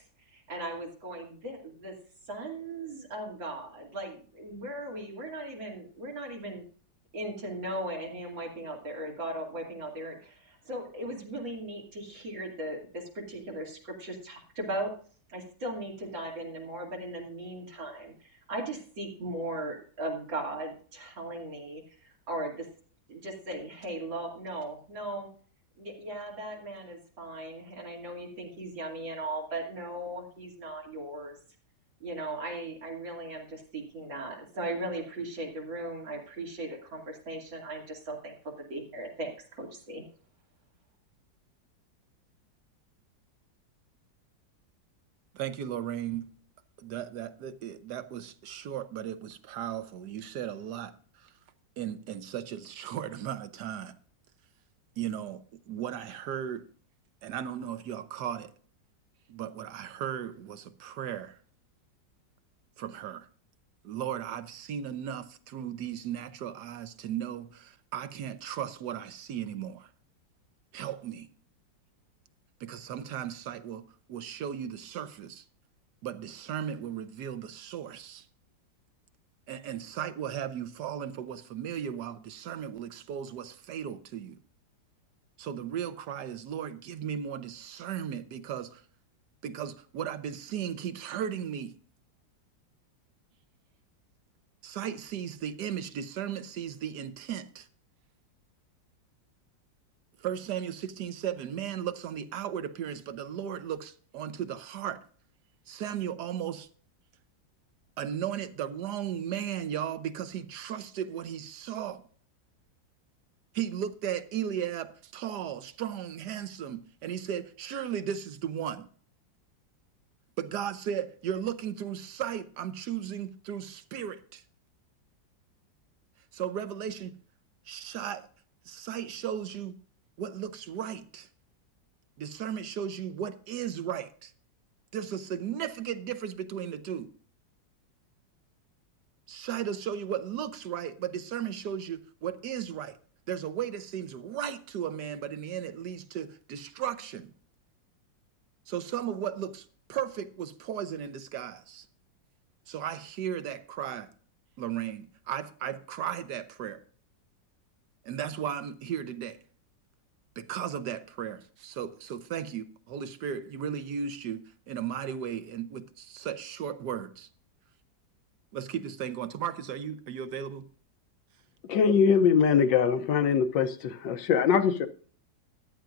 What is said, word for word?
And I was going, the, the sons of God, like, where are we? We're not even, we're not even into Noah and him wiping out the earth, God wiping out the earth. So it was really neat to hear the this particular scriptures talked about. I still need to dive into more, but in the meantime, I just seek more of God telling me, or this, just saying, hey, love, no, no, yeah, that man is fine, and I know you think he's yummy and all, but no, he's not yours. You know, I, I really am just seeking that. So I really appreciate the room. I appreciate the conversation. I'm just so thankful to be here. Thanks, Coach C. Thank you, Lorraine. That that that, that was short, but it was powerful. You said a lot in in such a short amount of time. You know, what I heard, and I don't know if y'all caught it, but what I heard was a prayer from her. Lord, I've seen enough through these natural eyes to know I can't trust what I see anymore. Help me. Because sometimes sight will, will show you the surface, but discernment will reveal the source. And, and sight will have you falling for what's familiar, while discernment will expose what's fatal to you. So the real cry is, Lord, give me more discernment, because, because what I've been seeing keeps hurting me. Sight sees the image, discernment sees the intent. First Samuel sixteen seven, man looks on the outward appearance, but the Lord looks onto the heart. Samuel almost anointed the wrong man, y'all, because he trusted what he saw. He looked at Eliab, tall, strong, handsome, and he said, surely this is the one. But God said, you're looking through sight. I'm choosing through spirit. So Revelation, sight shows you what looks right. Discernment shows you what is right. There's a significant difference between the two. Sight will show you what looks right, but discernment shows you what is right. There's a way that seems right to a man, but in the end it leads to destruction. So some of what looks perfect was poison in disguise. So I hear that cry, Lorraine. I've, I've cried that prayer. And that's why I'm here today, because of that prayer. So, so thank you, Holy Spirit. You really used you in a mighty way and with such short words. Let's keep this thing going. Tamarcus, are you, are you available? Can you hear me, man of God? I'm finding a place to uh, share. And I'll just share.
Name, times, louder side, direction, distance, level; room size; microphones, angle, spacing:
voice 1, 0.3-1.9 2.3-6.6 7.1-14.9 15.3-22.7 23.1-25.3 25.8-31.4 32.0-40.0, right 1 dB, 85° right, 3.3 m, -38 dB
voice 2, 45.3-46.3 46.8-51.3 51.8-53.9 55.0-56.7 57.2-58.5 59.3-61.4 62.8-63.3 63.8-69.9 70.7-71.3 72.6-73.8 74.1-75.4 76.0-78.2 79.5-84.4 85.4-88.8 89.4-91.8 94.6-97.7 100.2-105.0 105.7-106.7 108.0-112.0 113.5-118.9 120.4-124.4 126.3-127.1 127.7-128.3 128.7-129.8 130.2-131.3 132.2-134.3 134.9-137.1 139.3-143.0 143.3-147.3 148.7-151.9 152.7-154.1 154.6-156.8 158.0-159.4 160.4-167.3 168.5-170.6, right 9 dB, 65° right, 1.3 m, -36 dB
voice 3, 171.7-174.9, left 6 dB, 75° left, 1.4 m, -23 dB
14.0 x 10.5 x 2.5 m
omnidirectional pair, 2.0 m